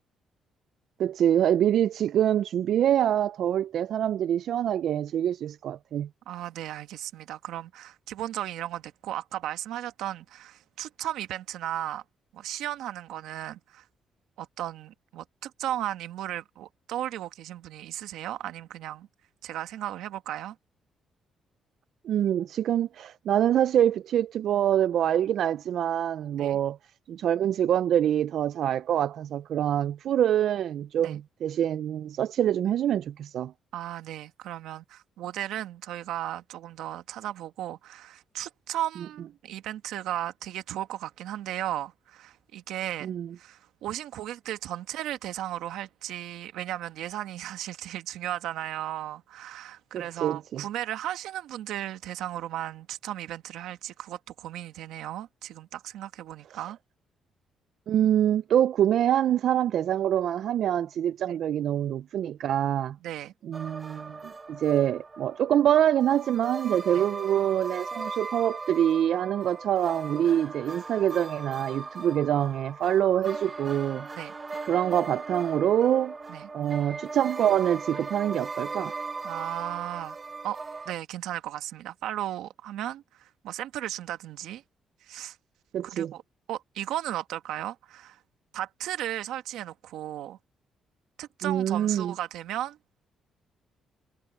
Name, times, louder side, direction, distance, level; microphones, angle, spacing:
voice 1, 1.0-6.1 22.0-26.8 27.1-33.5 43.0-43.3 49.9-50.6 57.9-63.0 63.4-74.1 74.6-76.1 76.5-78.9 85.7-86.1 91.4-92.1, right 10 dB, 70° right, 0.4 m, -25 dB
voice 2, 6.3-12.0 12.3-13.8 14.4-19.1 19.4-20.5 26.4-26.6 31.0-31.2 33.7-56.8 61.3-61.4 63.0-63.3 66.9-67.0 74.1-74.3 76.3-76.5 79.2-80.2 80.4-80.6 80.8-84.6 85.0-85.4 85.8-86.2 86.5-88.2 88.5-90.4 91.2-92.8, right 12 dB, 85° right, 1.6 m, -35 dB
sound 1, 63.5-80.9, right 4 dB, 30° right, 1.0 m, -38 dB
cardioid pair, 90°, 0 cm